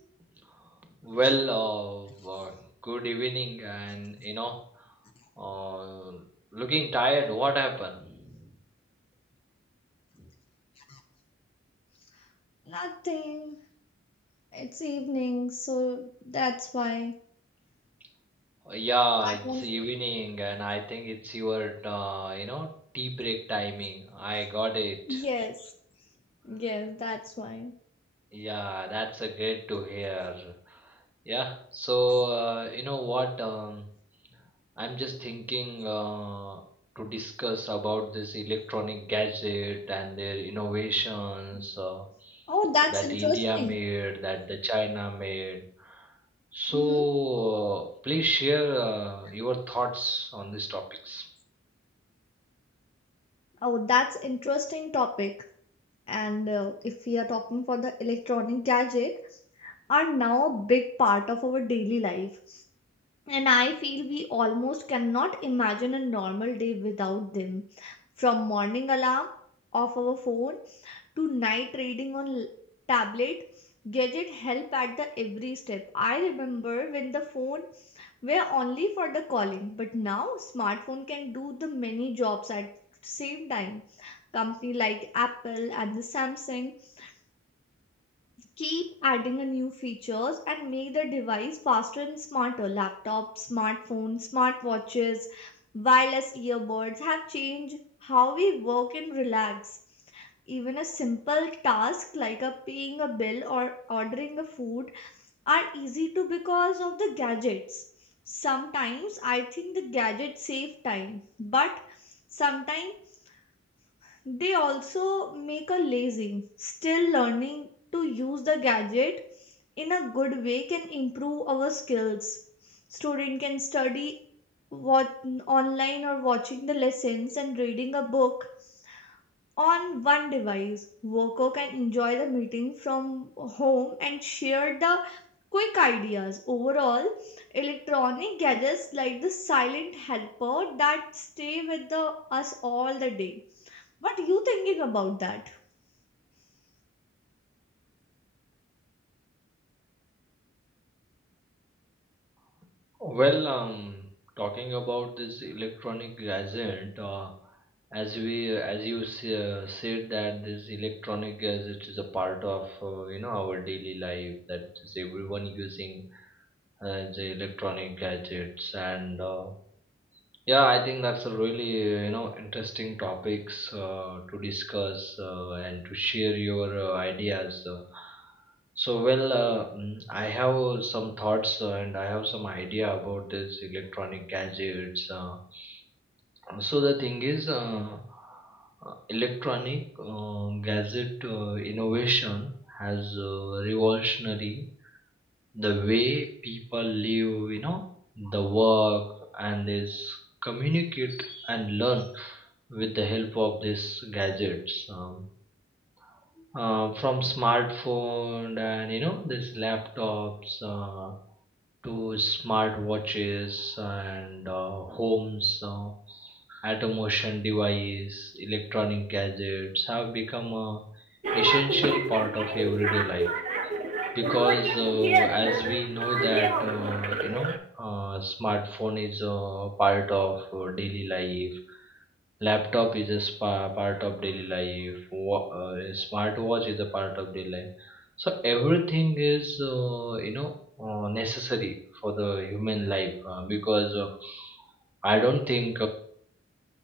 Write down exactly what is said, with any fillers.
Well, uh, uh, good evening, and you know, uh, looking tired. What happened? Nothing. It's evening, so that's why Uh, Yeah, I it's was. evening, and I think it's your, uh, you know, tea break timing. I got it. Yes, yes, that's why. Yeah, that's a great to hear. Yeah, so uh, you know what? Um, I'm just thinking uh, to discuss about this electronic gadget and their innovations. Uh, Oh, that's that India interesting. made, that the China made. Mm-hmm. So please share uh, your thoughts on these topics. Oh, that's interesting topic. And uh, if we are talking for the electronic gadget, are now a big part of our daily life. And I feel we almost cannot imagine a normal day without them. From morning alarm of our phone to night reading on l- tablet, gadget help at the every step. I remember when the phone were only for the calling, but now smartphone can do the many jobs at same time. Company like Apple and the Samsung keep adding a new features and make the device faster and smarter. Laptops, smartphones, smartwatches, wireless earbuds have changed how we work and relax. Even a simple task like a paying a bill or ordering a food are easy to because of the gadgets. Sometimes I think the gadgets save time, but sometimes they also make a lazy. Still, learning to use the gadget in a good way can improve our skills. Student can study what online or watching the lessons and reading a book on one device. Worker can enjoy the meeting from home and share the quick ideas. Overall, electronic gadgets like the silent helper that stay with the, us all the day. What are you thinking about that? Well, um, talking about this electronic gadget, uh, as we as you say, uh, said that this electronic gadget is a part of uh, you know our daily life, that is everyone using uh, the electronic gadgets, and uh, yeah, I think that's a really uh, you know interesting topics uh, to discuss uh, and to share your uh, ideas. Uh, so well, uh, mm, I have some thoughts uh, and I have some idea about this electronic gadgets. Uh, so the thing is, uh, uh, electronic uh, gadget uh, innovation has uh, revolutionary the way people live, you know, the work and this communicate and learn with the help of these gadgets. Um, uh, from smartphone and you know these laptops uh, to smart watches and uh, homes uh, automation device electronic gadgets have become a essential part of everyday life because uh, as we know that uh, you know uh, smartphone is a part of uh, daily life, laptop is a spa- part of daily life, wa- uh, smartwatch is a part of daily life, so everything is uh, you know uh, necessary for the human life uh, because uh, I don't think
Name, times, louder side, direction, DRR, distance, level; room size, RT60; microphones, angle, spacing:
voice 1, 1.0-2.6 2.8-4.9 5.4-6.2 6.5-8.4 18.7-22.7 22.9-25.3 28.3-30.9 31.3-33.8 34.8-36.6 37.0-42.4 42.9-46.1 46.5-51.2 153.0-154.0 154.4-157.4 157.9-166.1 166.8-169.5 170.5-178.3 178.8-185.8 186.4-194.6 195.5-197.8 198.2-202.4 202.7-205.2 206.0-211.2 211.8-220.8 221.3-223.4 224.1-231.9 232.4-240.5 240.8-241.7 242.0-244.6 245.0-245.9, right 1 dB, 10° right, 3 dB, 0.9 m, -30 dB
voice 2, 12.7-13.6 14.5-17.1 19.2-19.6 25.1-25.7 26.5-27.7 42.5-43.8 46.7-47.0 53.6-55.3 56.1-59.1 59.6-62.6 63.3-69.3 69.7-72.5 72.9-73.4 73.8-77.7 78.0-82.7 83.0-86.7 87.0-87.1 88.6-99.6 100.1-105.1 105.5-107.8 108.3-111.7 112.3-112.9 114.3-117.7 117.9-119.1 119.8-122.4 122.9-124.1 124.7-128.3 128.9-129.2 129.6-135.2 135.5-143.3 143.7-145.6, left 3 dB, 30° left, 5 dB, 0.3 m, -28 dB
sound 1, 221.2-227.6, right 4 dB, 35° right, 0.7 m, -27 dB
8.8 x 6.4 x 2.7 m, 0.63 s
head